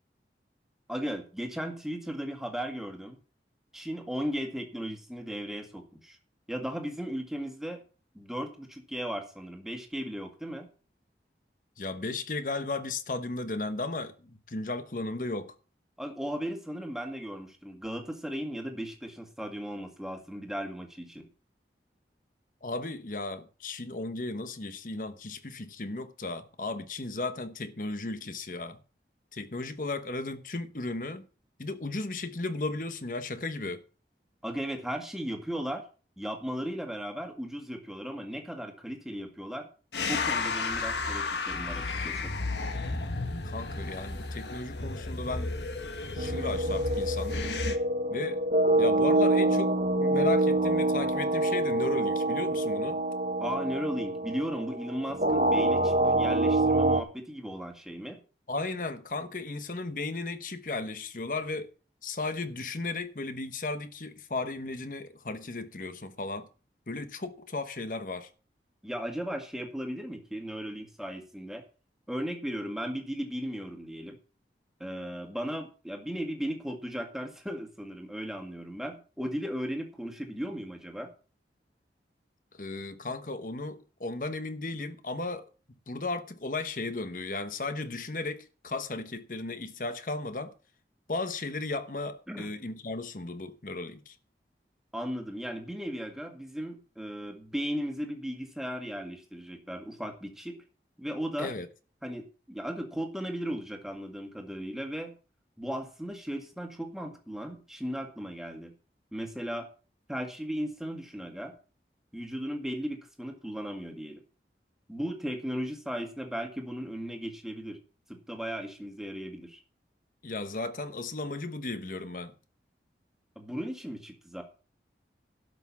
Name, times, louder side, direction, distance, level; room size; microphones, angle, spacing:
voice 1, 0.9-3.2 3.7-6.2 6.5-7.8 8.1-10.7 16.0-21.3 34.4-35.8 36.2-39.7 40.1-42.3 53.4-58.2 68.8-71.6 72.1-74.2 74.8-81.1 92.3-92.5 94.9-100.6 101.0-101.5 102.0-105.1 105.6-108.7 109.1-109.7 110.1-111.5 112.1-114.2 114.9-117.8 118.1-119.6 123.4-124.4, equal, 5° right, 1.8 m, -36 dB
voice 2, 11.8-15.5 22.6-28.8 29.3-31.3 31.6-33.8 43.4-45.5 45.9-47.5 48.1-48.4 48.8-53.0 58.5-61.7 62.0-66.5 66.9-68.3 82.5-85.5 85.9-90.5 91.1-94.2 101.4-101.7 120.2-122.3, left 3 dB, 50° left, 1.0 m, -35 dB
sound 1, 39.9-47.8, left 3 dB, 80° left, 1.4 m, -33 dB
sound 2, 46.2-57.0, right 2 dB, 40° right, 1.0 m, -26 dB
12.0 x 6.0 x 7.1 m
head